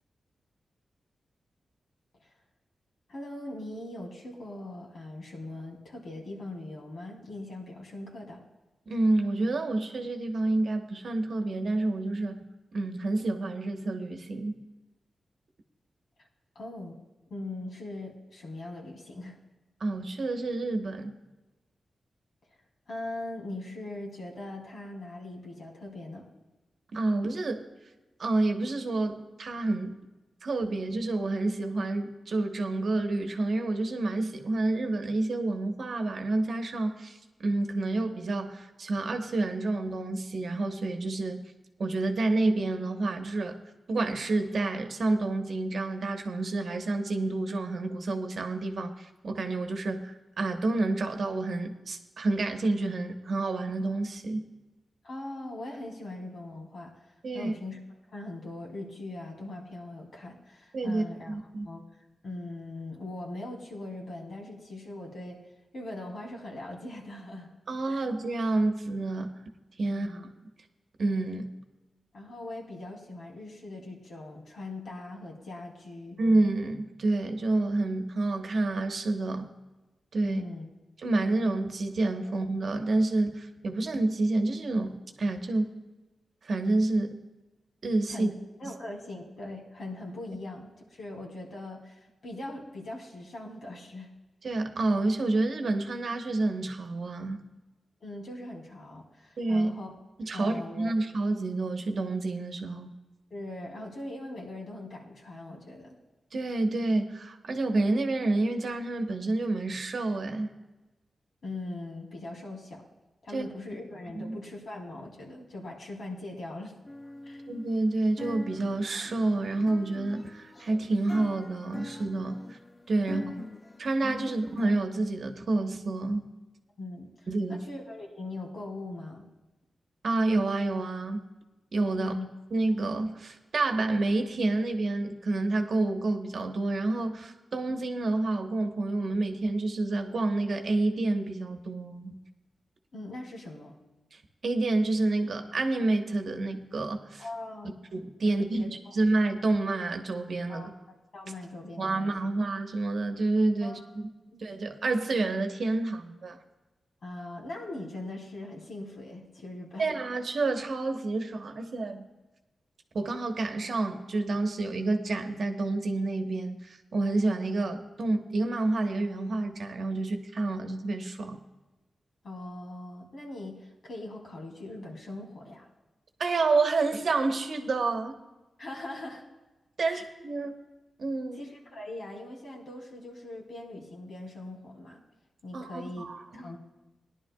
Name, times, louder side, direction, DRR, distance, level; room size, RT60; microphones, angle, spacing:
voice 1, 3.1-8.4 16.2-16.3 16.5-17.0 17.3-19.4 22.9-26.3 55.0-57.8 58.1-61.4 61.6-61.8 62.2-65.4 65.7-67.5 67.9-68.0 69.9-70.3 72.1-76.2 80.2-80.7 88.1-94.1 98.0-99.9 100.3-100.9 103.3-106.0 111.4-112.8 113.2-116.8 117.2-117.4 123.0-123.4 124.3-124.4 126.8-129.3 131.9-132.3 142.9-143.7 147.2-147.8 148.6-148.9 150.5-152.1 153.6-153.9 154.3-154.4 157.0-159.9 172.2-175.7 178.6-179.2 179.8-180.0 181.3-185.0 185.4-186.6, left 2 dB, 65° left, -2 dB, 2.8 m, -41 dB
voice 2, 8.9-12.4 12.7-14.5 19.8-21.2 26.9-27.7 28.2-30.0 30.4-41.4 41.8-43.6 43.9-54.5 57.2-57.5 60.7-61.7 67.7-69.4 69.8-70.2 71.0-71.5 76.2-79.5 80.1-80.4 81.0-85.8 86.4-87.2 87.8-88.3 88.6-88.7 94.4-97.5 99.4-99.7 100.2-102.9 106.3-110.5 113.3-113.5 114.1-114.4 117.5-122.6 122.9-123.2 123.8-126.3 127.3-127.7 130.0-131.2 131.7-132.1 132.5-142.2 144.1-147.3 147.9-150.7 151.8-154.1 154.4-156.4 159.8-162.1 162.9-171.4 176.2-178.2 179.8-180.5 181.0-181.4 185.5-186.5, right 2 dB, 65° right, 5 dB, 1.1 m, -29 dB
sound 1, 116.9-117.9 118.2-124.8, left 2 dB, 30° left, 0.4 m, -43 dB
18.5 x 11.0 x 2.3 m, 1.1 s
cardioid pair, 85°, 0 cm